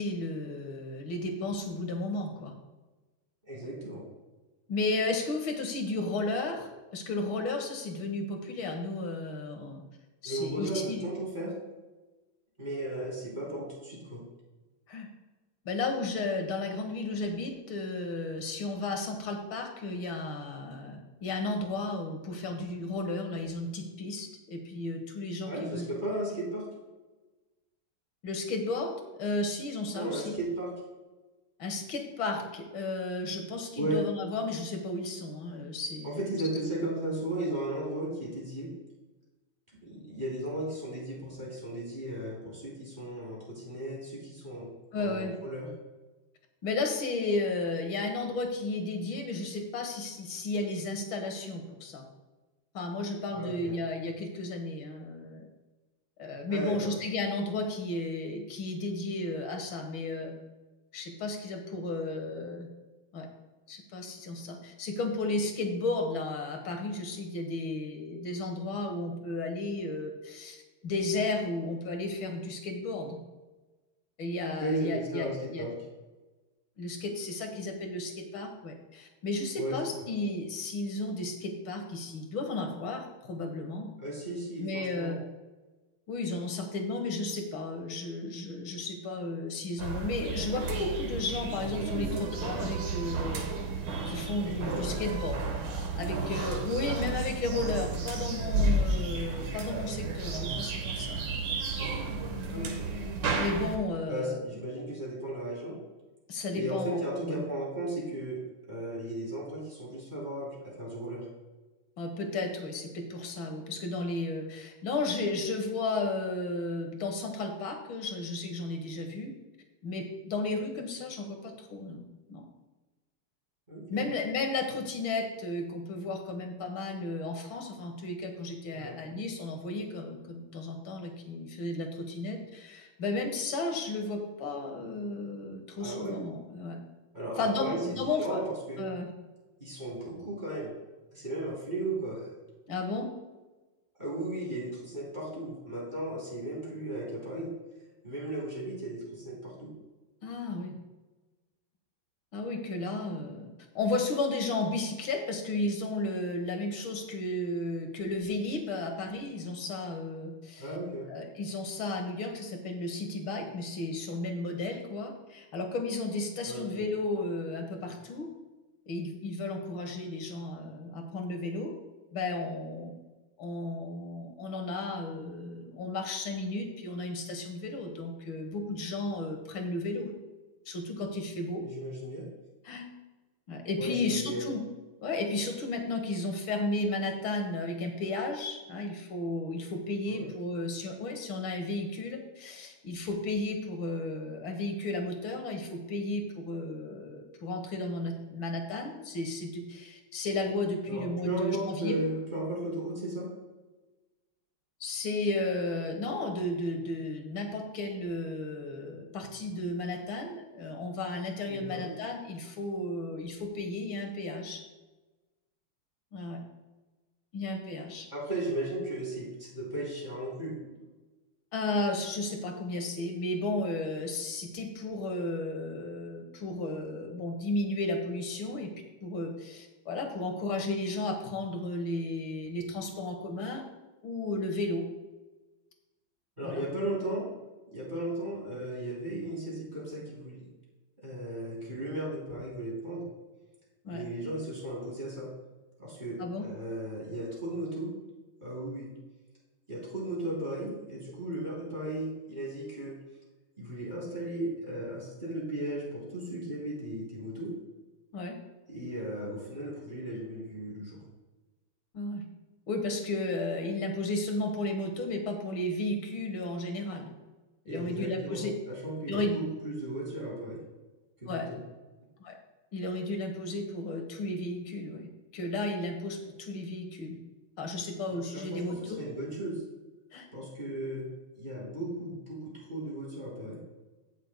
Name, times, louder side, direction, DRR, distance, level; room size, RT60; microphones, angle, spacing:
voice 1, 0.0-2.5 4.7-9.8 10.2-11.1 14.9-15.1 15.7-25.9 28.2-30.4 31.6-36.3 44.9-45.4 46.6-52.0 52.7-55.5 56.2-60.3 60.9-62.7 63.1-63.3 63.7-73.2 74.2-75.7 76.8-83.9 84.6-85.2 86.1-93.5 94.1-95.4 95.7-101.4 103.4-104.4 106.3-107.4 112.0-119.3 119.8-122.0 122.3-122.5 123.9-136.8 137.4-138.4 138.8-139.1 142.7-143.1 150.2-150.8 152.3-160.7 161.1-168.3 168.9-171.7 172.1-172.9 173.4-180.1 180.7-181.6 182.7-182.9 183.5-184.6 185.0-202.0 204.8-214.6 216.1-216.4 217.3-218.1 221.5-228.7 229.0-233.6 234.0-234.9 236.4-236.7 243.8-244.0 246.2-246.5 258.1-258.4 261.9-262.2 262.7-267.1 267.7-268.5 269.1-269.4 271.3-271.5 272.2-272.4 272.7-277.2 277.6-279.0 280.1-280.3, left 2 dB, 65° left, 3 dB, 2.0 m, -34 dB
voice 2, 3.4-4.0 10.2-11.5 12.6-14.2 25.4-26.7 29.9-30.7 33.8-34.0 36.0-38.7 39.8-44.7 45.0-45.7 53.3-53.8 56.5-56.9 74.6-75.7 79.6-80.1 84.0-85.1 94.4-95.0 96.8-97.0 102.4-102.9 104.1-105.7 106.5-108.4 108.7-111.2 123.7-124.0 128.7-129.0 135.8-136.2 137.1-138.9 139.6-140.7 141.1-142.3 144.0-147.5 148.0-149.7 160.6-161.1 166.4-166.9 181.6-182.2 183.8-184.5 190.1-190.3 200.9-203.3 211.4-211.9 218.1-220.8 236.4-237.3 237.7-240.4 241.0-243.0 243.9-245.3 245.8-247.9 248.4-248.9 249.7-252.9 253.6-257.5 258.7-261.0 267.7-270.6 271.2-271.6 278.1-279.6 280.3-281.1 281.3-283.6, right 1 dB, 20° right, -6 dB, 3.1 m, -35 dB
sound 1, 89.8-103.8, right 3 dB, 60° right, 1.7 m, -32 dB
17.5 x 6.6 x 2.2 m, 1.2 s
omnidirectional pair, 2.4 m